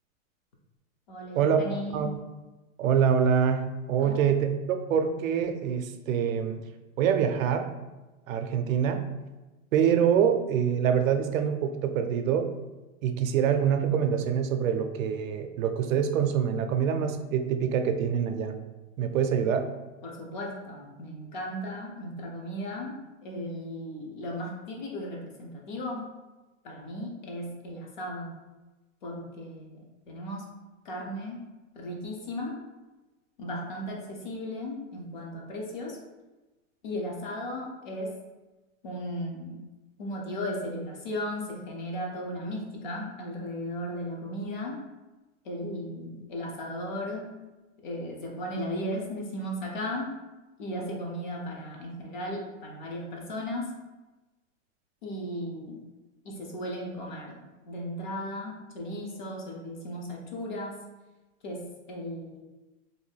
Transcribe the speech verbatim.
Hola, Stephanie. hola, hola. Oye, Hola. te hablo porque este, voy a viajar a Argentina, pero eh, la verdad es que ando un poquito perdido y quisiera algunas recomendaciones sobre lo que, lo que ustedes consumen, la comida más eh, típica que tienen allá. ¿Me puedes ayudar? Por supuesto, me encanta nuestra comida. El- lo más típico y representativo para mí es el asado, porque tenemos carne riquísima, bastante accesible en cuanto a precios, y el asado es un, un motivo de celebración, se genera toda una mística alrededor de la comida. El, el asador eh, se pone la diez decimos acá, y hace comida para, en general, para varias personas y, y se suelen comer de entrada chorizos o lo que decimos achuras, que es el,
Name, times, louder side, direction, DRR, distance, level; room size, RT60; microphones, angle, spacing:
voice 1, 1.1-2.0 4.0-4.2 20.0-26.1 26.6-28.3 29.0-30.4 30.8-31.5 31.7-32.6 33.4-36.0 36.8-38.2 38.8-39.6 40.0-44.8 45.4-47.3 47.8-50.1 50.6-53.7 55.0-55.8 56.2-60.7 61.4-62.4, equal, 40° left, 0 dB, 0.4 m, -36 dB
voice 2, 2.8-3.6 3.9-6.6 7.0-7.7 8.3-9.0 9.7-12.5 13.0-18.6 19.0-19.7, right 8 dB, 85° right, 7 dB, 0.5 m, -25 dB
2.6 x 2.3 x 3.3 m, 1.1 s
supercardioid pair, 165°, 40 cm